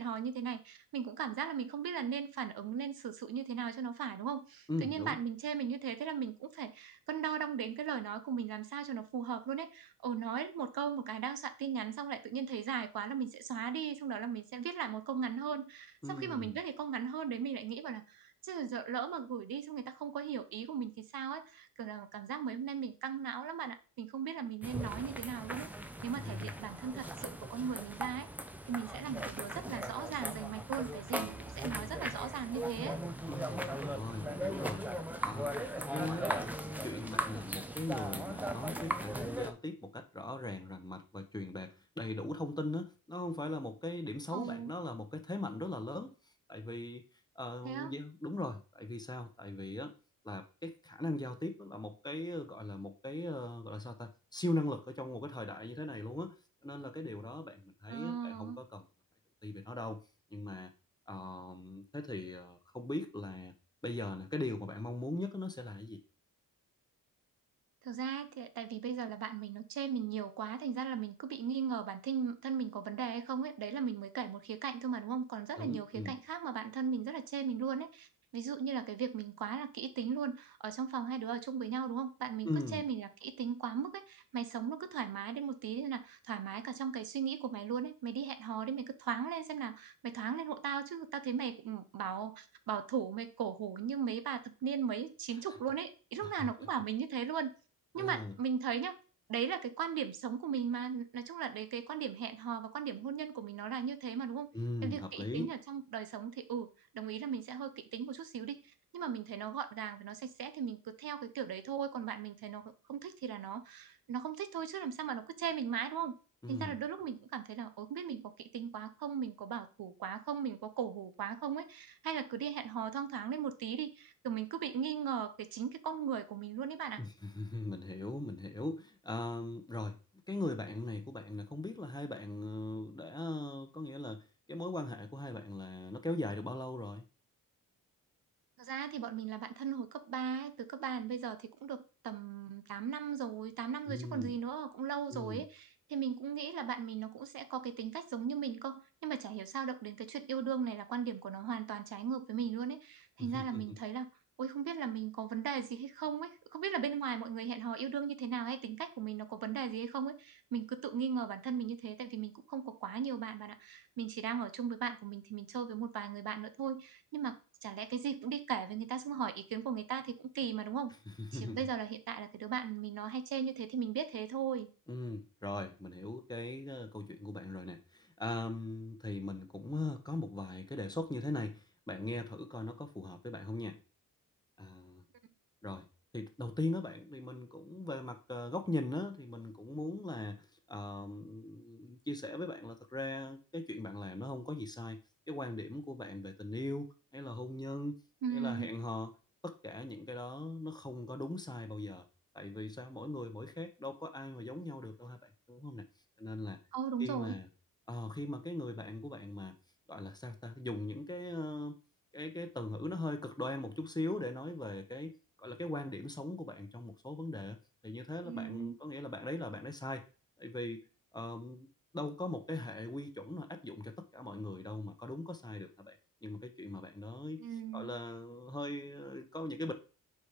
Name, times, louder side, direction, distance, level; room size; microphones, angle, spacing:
voice 1, 0.0-25.7 26.0-28.3 28.7-33.0 44.3-44.7 47.6-47.9 57.9-58.6 67.8-78.1 78.3-97.5 97.9-98.9 99.3-104.5 104.8-106.7 106.9-108.6 108.9-116.1 116.5-127.0 138.6-154.1 154.4-170.9 171.3-174.7 198.2-198.7 206.7-207.3 218.2-218.8 227.4-227.9, right 8 dB, 80° right, 0.9 m, -38 dB
voice 2, 4.7-5.2 16.0-16.6 26.2-26.7 33.3-34.8 35.2-36.5 36.8-47.0 47.4-49.9 50.2-56.3 56.6-58.9 59.4-60.0 60.3-60.7 61.1-63.5 63.8-66.0 75.6-76.1 82.4-82.8 95.5-95.6 96.2-96.5 97.9-98.3 104.5-105.5 116.4-116.7 127.0-130.0 130.3-137.1 143.9-144.3 145.1-145.5 153.2-153.8 171.1-171.7 174.9-183.8 184.6-185.0 185.6-185.9 186.1-195.0 195.3-197.9 198.3-199.1 199.4-202.0 202.3-205.8 206.2-206.6 207.0-207.5 207.9-209.6 209.9-211.7 212.1-215.1 215.4-217.6 217.8-220.0 220.4-220.8 221.1-221.7 221.9-226.0 226.2-227.4 227.7-229.7, left 2 dB, 10° left, 0.9 m, -40 dB
sound 1, 24.6-39.5, right 1 dB, 5° right, 0.5 m, -39 dB
5.0 x 4.5 x 4.9 m
wide cardioid pair, 120°, 35 cm